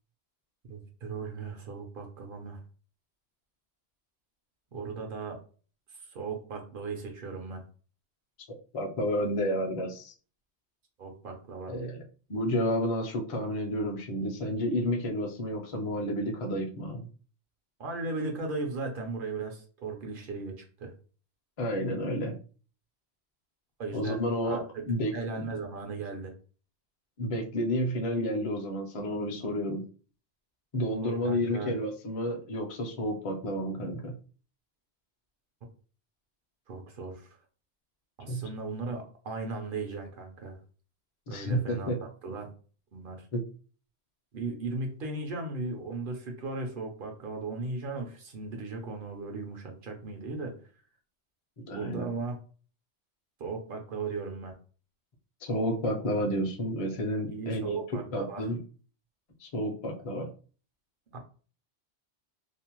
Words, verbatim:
Geliştiriyorum soğuk baklavamı. Burada da soğuk baklavayı seçiyorum ben. Baklava önde ya biraz. Soğuk baklava. Ee, bu cevabını az çok tahmin ediyorum şimdi. Sence irmik helvası mı yoksa muhallebili kadayıf mı abi? Muhallebili kadayıf zaten buraya biraz torpil işleriyle çıktı. Aynen öyle. O O yüzden zaman o artık bek eğlenme zamanı geldi. beklediğim final geldi o zaman. Sana onu bir soruyorum. Sor Dondurmalı irmik kanka. helvası mı yoksa soğuk baklava mı kanka? Çok zor. Çok. Aslında bunları aynı anda yiyeceksin kanka. Öyle fena tatlılar bunlar. Bir irmikten yiyeceğim. Bir, onda süt var ya soğuk baklavada. Onu yiyeceğim. Sindirecek onu. Böyle yumuşatacak mideyi de. Burada Aynen. ama soğuk baklava diyorum ben. Soğuk baklava diyorsun ve senin İyi en iyi soğuk Türk baklava. tatlın soğuk baklava.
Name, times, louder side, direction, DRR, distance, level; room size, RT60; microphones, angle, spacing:
voice 1, 0.7-2.6 4.7-5.4 5.9-7.6 11.0-11.7 17.8-20.9 23.8-24.8 25.1-26.3 31.0-31.7 36.7-37.3 38.2-40.6 41.3-41.9 42.2-42.5 42.9-43.3 44.3-50.6 51.7-52.4 53.4-54.5 57.3-58.5 61.1-61.2, right 3 dB, 60° right, 3 dB, 0.7 m, -37 dB
voice 2, 8.7-10.1 11.7-12.0 12.3-17.0 21.6-22.4 23.9-24.6 24.9-25.4 27.2-29.8 30.7-34.2 38.3-38.4 41.3-42.0 43.3-43.4 51.6-52.0 55.4-57.8 58.1-58.6 59.4-60.3, equal, 40° left, 1 dB, 0.5 m, -30 dB
2.6 x 2.0 x 2.9 m, 0.39 s
omnidirectional pair, 1.1 m